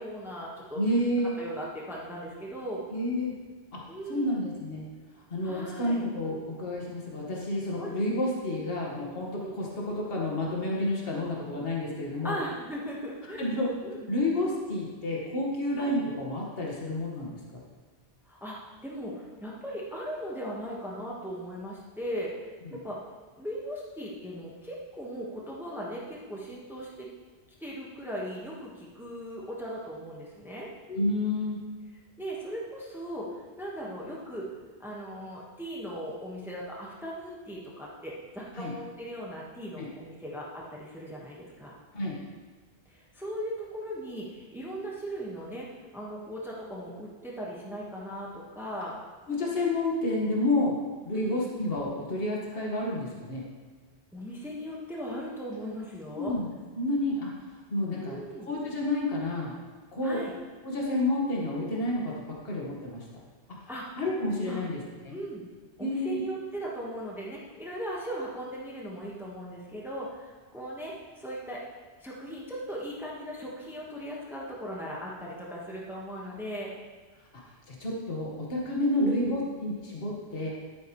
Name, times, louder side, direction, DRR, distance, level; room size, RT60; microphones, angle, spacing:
voice 1, 0.0-0.8 1.4-2.8 3.9-4.5 5.4-6.0 7.8-7.9 9.4-9.6 12.2-13.6 13.8-14.1 15.8-15.9 18.3-18.6 18.8-22.3 22.8-23.0 23.4-27.1 27.6-30.7 32.2-34.5 34.8-41.8 42.9-45.7 45.9-48.9 51.1-51.4 54.1-56.4 57.9-58.5 60.0-60.3 63.7-63.9 64.4-64.6 65.1-65.5 65.8-71.6 72.0-76.7 78.9-79.4, equal, ahead, -4 dB, 1.5 m, -38 dB
voice 2, 0.8-1.3 2.9-3.3 3.7-3.8 4.1-4.8 5.3-12.4 13.4-13.7 14.1-17.6 30.9-31.6 38.6-38.7 39.8-39.9 41.9-42.2 49.3-50.8 51.1-53.4 56.2-56.5 56.8-57.3 57.7-58.2 58.5-59.5 59.9-60.2 60.6-63.0 64.0-65.1 65.8-66.2 77.7-80.5, left 1 dB, 60° left, -3 dB, 2.0 m, -30 dB
11.5 x 9.6 x 3.2 m, 1.5 s
omnidirectional pair, 1.1 m